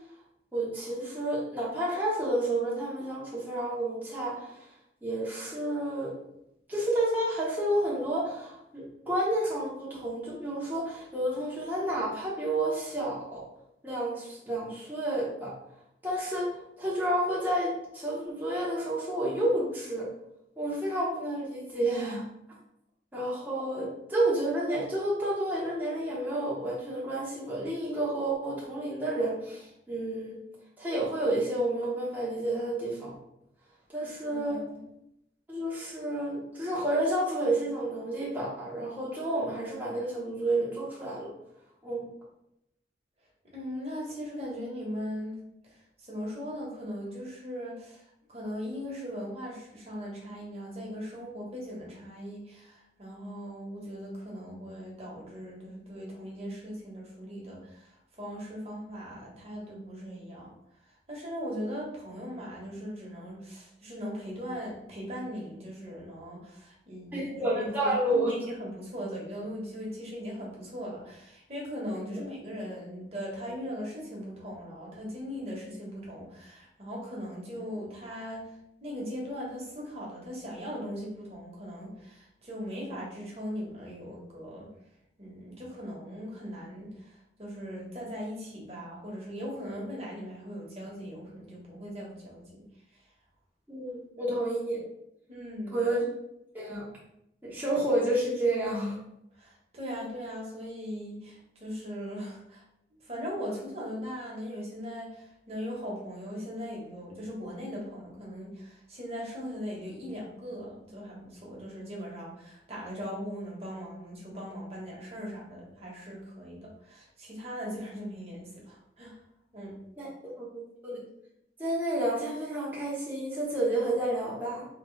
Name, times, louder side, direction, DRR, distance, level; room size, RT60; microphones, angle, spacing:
voice 1, 0.5-4.7 5.0-6.1 6.7-13.4 13.8-15.5 16.0-20.1 20.6-22.2 23.1-30.4 30.8-33.1 33.9-34.6 35.5-41.3 41.8-42.0 67.1-68.3 93.7-94.8 95.7-96.0 96.5-96.8 97.4-99.0 120.0-121.0 121.6-124.7, right 1 dB, 10° right, -8 dB, 0.9 m, -30 dB
voice 2, 34.2-34.9 43.5-45.4 45.6-60.5 61.1-67.3 67.7-84.7 85.2-92.6 95.3-95.8 99.3-102.6 103.0-119.2 119.5-119.8, equal, 35° right, -4 dB, 1.2 m, -39 dB
3.7 x 2.9 x 3.2 m, 0.80 s
head